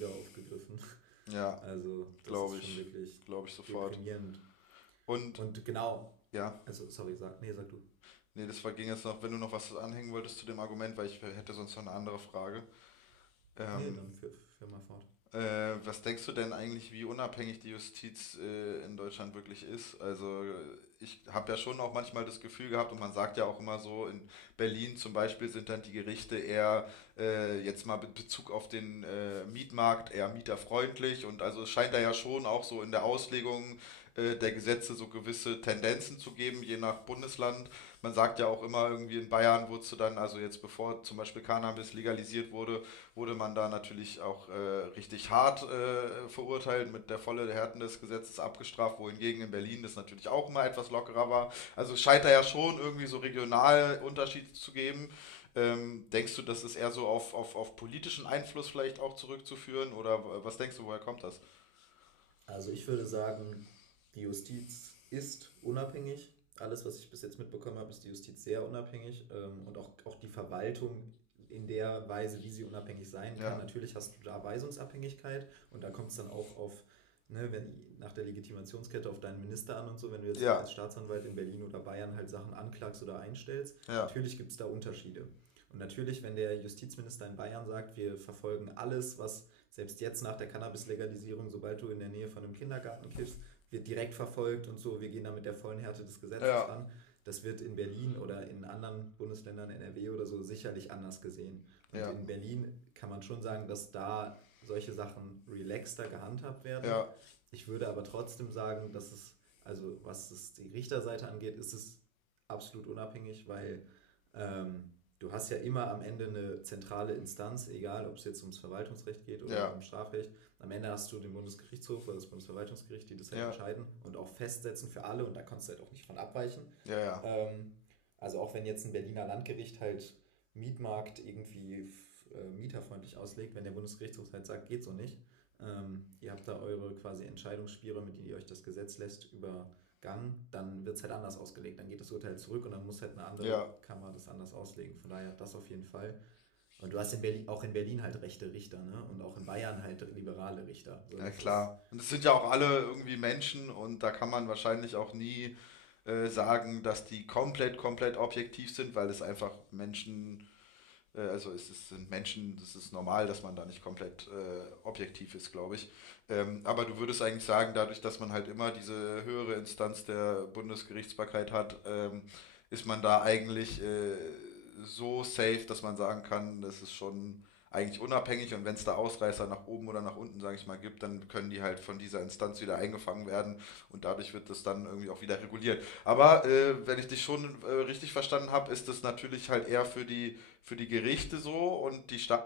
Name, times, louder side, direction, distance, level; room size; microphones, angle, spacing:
voice 1, 0.0-3.2 3.7-4.4 5.4-6.1 6.7-7.9 13.7-15.0 62.5-63.7 64.1-71.1 71.4-96.9 97.3-107.0 107.5-109.3 109.6-112.0 112.5-114.9 115.2-126.9 127.2-127.7 128.2-130.2 130.5-139.7 140.0-143.6 143.9-146.4 146.8-151.6, right 7 dB, 50° right, 0.8 m, -42 dB
voice 2, 2.3-2.8 3.3-3.9 5.1-5.4 6.3-6.6 8.0-12.9 13.6-14.0 15.3-61.6 73.4-73.6 80.4-80.6 83.9-84.1 96.4-96.7 101.9-102.1 106.8-107.0 119.5-119.7 123.3-123.5 126.9-127.2 143.4-143.7 151.2-160.4 160.7-177.4 177.7-192.4, left 8 dB, 80° left, 0.7 m, -35 dB
5.9 x 2.5 x 3.0 m
hypercardioid pair, 110°, 41 cm